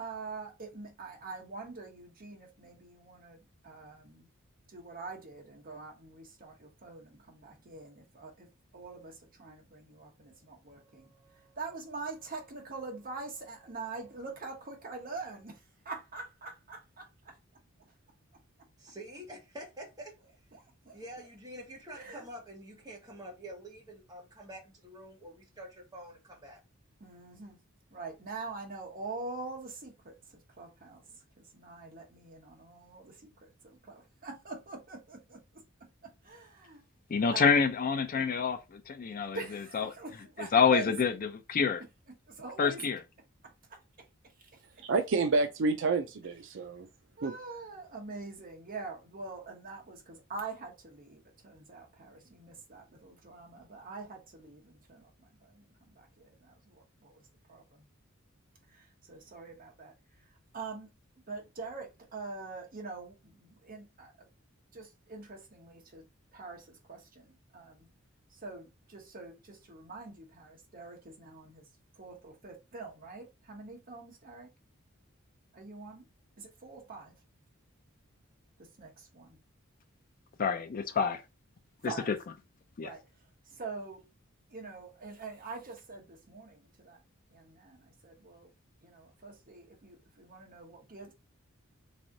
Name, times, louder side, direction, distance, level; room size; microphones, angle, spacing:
voice 1, 0.0-4.3 4.7-8.5 8.7-17.4 20.5-21.0 21.9-22.2 27.0-27.6 27.9-35.6 36.0-36.8 37.3-37.5 39.1-41.2 42.3-42.8 43.4-44.1 44.4-44.8 46.4-46.6 47.2-57.2 57.5-57.8 58.7-60.9 61.3-64.3 64.7-66.0 66.3-67.9 68.3-74.5 75.5-76.0 76.4-77.2 78.6-79.4 81.8-82.1 82.8-84.0 84.5-87.0 87.3-88.5 88.8-91.1, right 4 dB, 40° right, 1.2 m, -45 dB
voice 2, 18.8-20.2 20.9-26.6, right 1 dB, 20° right, 1.3 m, -47 dB
voice 3, 37.1-39.4 39.7-39.9 40.4-41.1 41.5-41.8 42.6-43.0 80.4-81.2 81.8-82.2 82.8-82.9, left 6 dB, 40° left, 0.4 m, -27 dB
voice 4, 44.9-46.9 47.2-47.3, right 3 dB, 60° right, 0.4 m, -28 dB
3.5 x 3.2 x 2.6 m
head